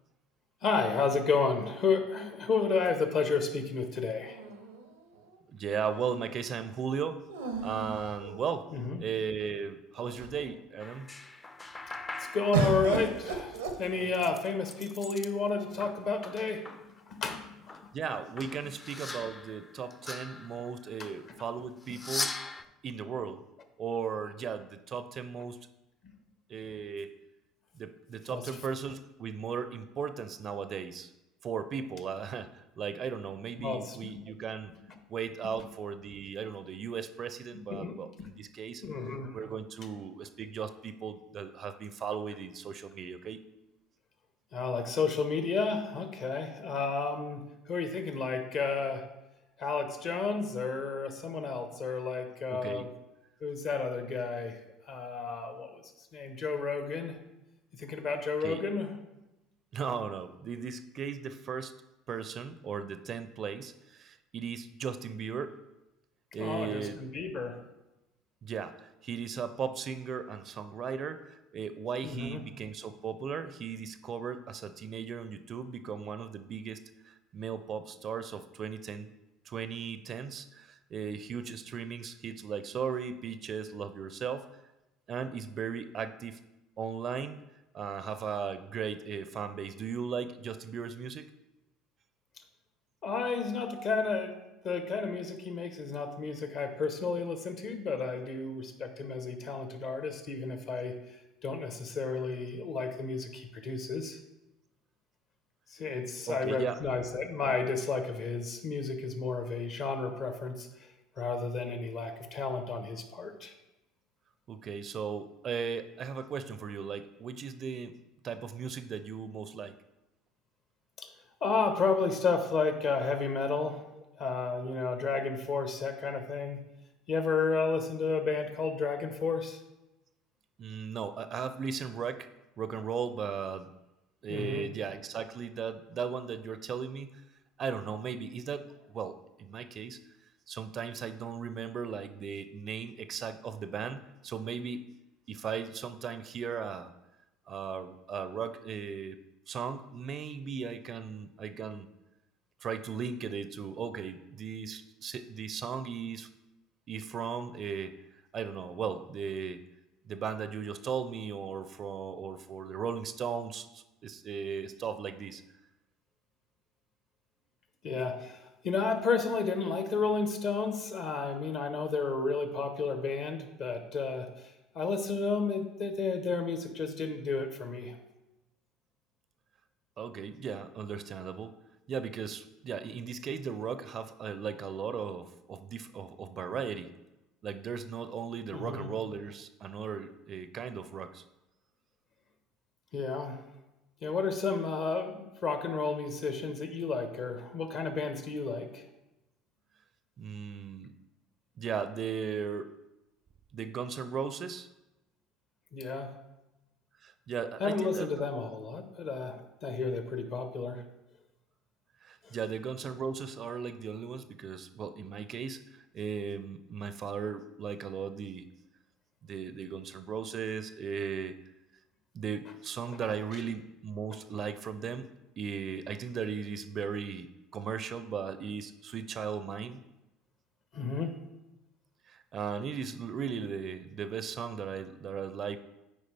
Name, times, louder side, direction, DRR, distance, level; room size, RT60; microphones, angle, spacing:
voice 1, 0.6-4.4 8.7-9.0 12.3-16.6 17.1-17.9 21.0-21.1 26.0-26.1 28.3-28.4 33.6-34.2 37.8-37.9 38.2-38.3 38.8-39.4 44.5-49.0 49.6-52.9 53.4-54.6 54.8-55.8 56.1-57.2 57.7-58.9 66.4-67.6 72.0-72.4 93.0-94.4 94.6-100.9 101.4-104.2 105.7-110.7 111.2-113.5 121.0-121.1 121.4-123.8 124.2-126.7 127.1-129.6 134.3-134.7 167.8-174.3 174.7-178.0 188.5-188.9 192.9-193.4 194.0-198.8 205.7-206.2 207.6-210.8 212.2-212.4 230.7-231.2, left 4 dB, 50° left, 7 dB, 1.0 m, -32 dB
sound 1, 4.2-5.3 7.3-8.8 9.6-9.7 10.0-10.6 12.5-14.4 15.3-16.0, right 4 dB, 90° right, 0.7 m, -34 dB
voice 2, 5.5-7.2 7.6-8.7 9.0-11.1 17.9-22.4 22.8-23.4 23.8-25.6 26.5-27.2 27.7-31.1 31.4-34.7 35.1-38.8 39.3-43.4 48.3-48.4 52.5-52.9 58.4-58.7 59.7-61.7 62.1-65.6 66.3-67.0 68.4-79.1 79.5-84.5 85.1-86.4 86.8-87.4 87.7-91.2 106.3-106.8 114.5-118.0 118.2-119.7 130.6-132.3 132.6-133.7 134.2-137.2 137.6-140.0 140.5-144.8 145.3-146.9 147.5-149.2 149.5-151.9 152.6-156.3 156.9-158.0 158.3-159.6 160.1-165.4 180.0-181.6 181.9-186.9 187.4-191.2 200.2-200.9 201.6-202.7 203.5-204.7 207.0-208.2 212.0-218.5 219.2-221.4 222.1-229.8 232.1-235.6, right 6 dB, 45° right, 12 dB, 0.4 m, -37 dB
sound 2, 10.8-15.3 15.6-16.9 17.3-20.9 21.8-22.6, left 2 dB, 20° left, 0.5 m, -41 dB
8.7 x 4.7 x 3.4 m, 0.97 s
hypercardioid pair, 70°, 0 cm